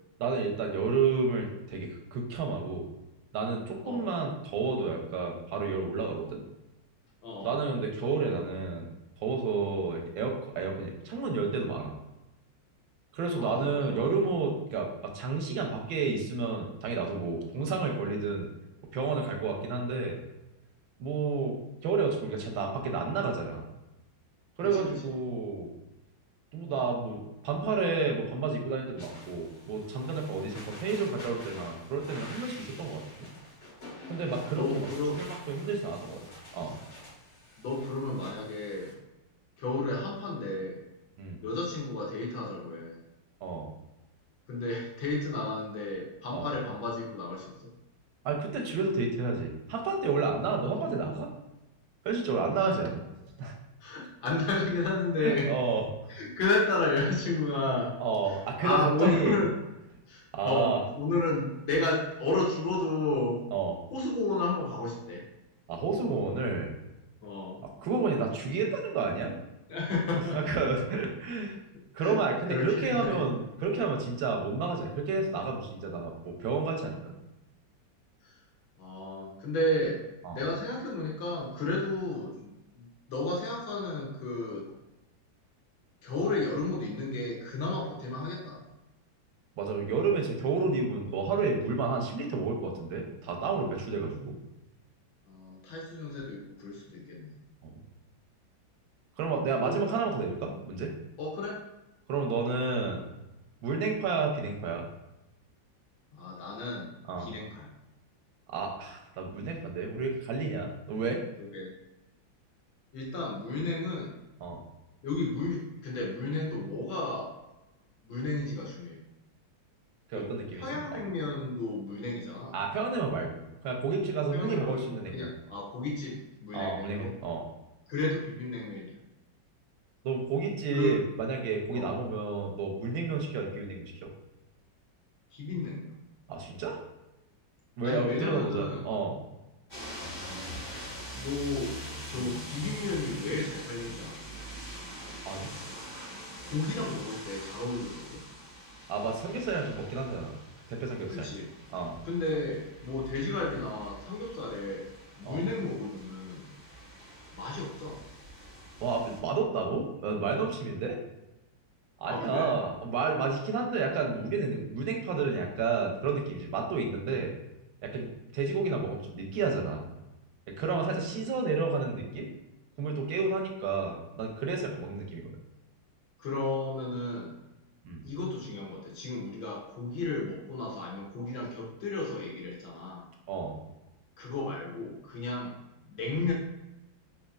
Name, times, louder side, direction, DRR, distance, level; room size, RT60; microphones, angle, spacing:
voice 1, 0.2-2.9 3.3-6.4 7.4-8.9 9.2-11.9 13.1-18.5 18.9-20.2 21.0-23.7 24.6-25.7 26.5-33.3 34.1-34.9 35.2-36.2 36.5-36.7 41.2-41.4 43.4-43.7 46.3-46.5 48.2-51.3 52.0-53.0 53.4-53.5 55.2-55.8 58.0-59.4 60.3-60.8 63.5-63.7 65.7-66.7 67.6-69.3 70.3-71.6 71.9-77.1 80.2-80.4 89.6-94.4 99.2-100.9 102.1-103.0 103.6-104.9 107.1-107.3 108.5-111.2 114.4-114.6 120.1-121.0 122.5-123.3 123.6-125.3 126.5-127.4 130.0-134.1 136.3-136.8 137.8-139.2 142.1-142.3 145.3-145.5 148.9-150.4 150.7-151.3 151.7-152.0 155.2-155.4 158.8-161.0 162.0-167.3 167.8-169.9 170.5-172.3 172.8-175.4 177.8-178.0 183.3-183.6, right 4 dB, 90° right, 2 dB, 1.4 m, -31 dB
voice 2, 3.8-4.2 7.2-7.6 13.3-14.0 24.7-24.9 34.5-35.2 37.6-38.9 39.6-40.8 41.4-43.0 44.5-47.7 52.6-52.8 53.8-55.5 56.1-58.0 58.3-59.5 60.1-63.5 63.9-65.2 67.2-67.6 69.7-70.6 72.0-72.2 72.5-73.2 78.2-78.3 78.8-80.0 80.3-84.7 86.0-88.6 95.3-97.3 99.6-99.9 101.2-101.6 106.1-106.9 107.2-107.7 111.4-111.7 112.9-114.1 115.0-117.3 118.1-119.0 120.1-120.3 120.5-122.6 124.3-127.1 127.9-128.9 130.7-131.0 131.7-131.9 135.3-135.9 137.8-138.8 141.1-141.7 142.1-144.2 146.5-148.2 151.1-151.5 152.0-154.9 155.2-156.5 157.3-158.0 162.1-162.5 170.9-171.2 176.2-177.3 178.0-183.0 184.2-185.6 185.9-186.3, left 2 dB, 85° left, -3 dB, 1.7 m, -32 dB
sound 1, 29.0-38.9, left 1 dB, 50° left, 1.6 m, -48 dB
sound 2, 139.7-159.2, equal, 20° left, 0.7 m, -44 dB
4.2 x 2.8 x 2.3 m, 0.96 s
omnidirectional pair, 2.1 m